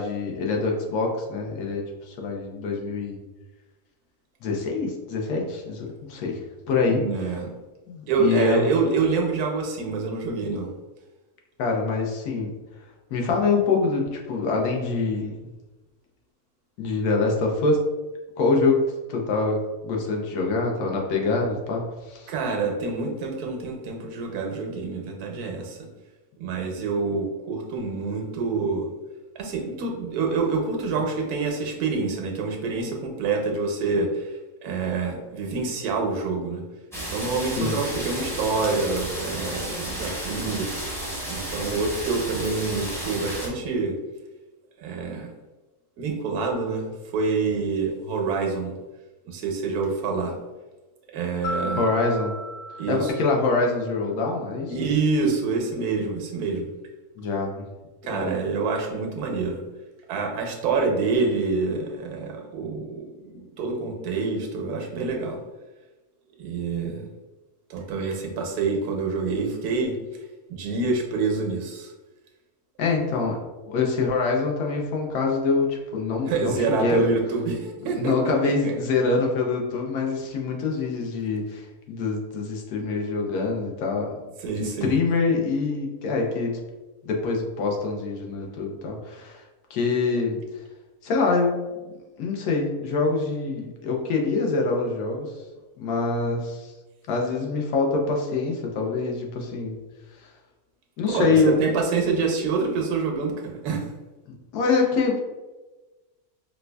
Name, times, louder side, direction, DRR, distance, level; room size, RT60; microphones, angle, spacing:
voice 1, 0.0-3.2 4.4-6.4 6.7-7.1 7.9-8.7 11.6-12.5 13.1-15.5 16.8-17.8 18.4-18.8 19.1-22.3 37.6-37.8 51.8-52.3 52.9-54.8 57.2-57.6 58.1-58.4 72.8-73.4 73.7-77.1 77.9-84.1 84.6-86.6 87.0-89.4 89.7-90.4 91.0-91.8 92.2-95.3 95.8-96.7 97.1-99.8 101.0-101.6 104.5-105.2, left 3 dB, 85° left, 0 dB, 1.2 m, -25 dB
voice 2, 6.9-7.5 8.1-10.7 22.3-25.8 26.4-28.9 29.4-34.3 34.6-36.6 37.1-40.8 41.3-44.0 44.8-45.3 46.0-48.7 49.3-50.3 51.1-51.8 52.8-53.1 54.7-56.7 58.0-59.6 60.1-63.0 63.3-65.4 66.4-67.0 67.7-69.9 70.5-71.9 76.3-78.1 78.4-78.7 84.4-84.9 101.1-103.8, right 4 dB, 90° right, 2 dB, 1.2 m, -26 dB
sound 1, 36.9-43.5, right 1 dB, 5° left, 0.4 m, -32 dB
Mallet percussion, 51.4-53.8, equal, 65° left, 1.2 m, -34 dB
4.9 x 2.2 x 2.2 m, 1.2 s
omnidirectional pair, 1.6 m